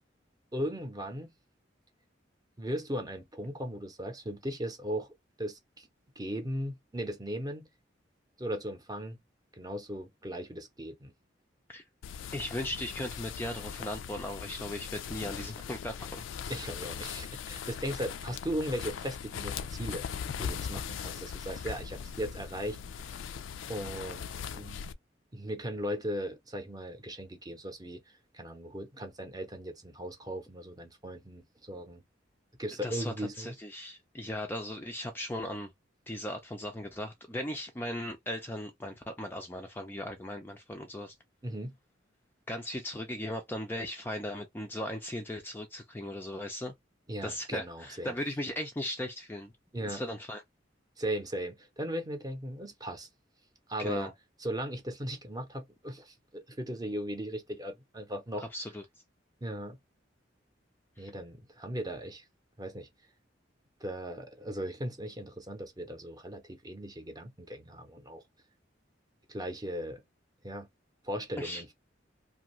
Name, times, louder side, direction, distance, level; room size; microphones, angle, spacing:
voice 1, 0.5-1.3 2.6-5.1 5.4-5.9 6.2-7.7 8.4-9.2 9.5-11.1 16.5-20.1 20.4-23.2 23.7-24.8 25.3-28.0 28.3-32.0 32.6-33.6 41.4-41.7 47.1-48.2 49.7-50.0 51.0-53.1 53.7-54.1 54.4-58.5 59.4-59.8 61.0-62.2 62.6-62.9 63.8-68.2 69.3-70.0 70.4-70.7 71.0-71.7, equal, 20° right, 0.7 m, -37 dB
sound 1, 12.0-24.9, left 7 dB, 80° left, 0.4 m, -40 dB
voice 2, 12.3-16.2 32.8-35.7 36.1-41.1 42.5-46.7 47.2-49.5 49.9-50.4 53.8-54.1 58.5-58.8 61.0-61.1 71.4-71.6, left 1 dB, 10° left, 0.4 m, -37 dB
2.6 x 2.4 x 3.0 m
head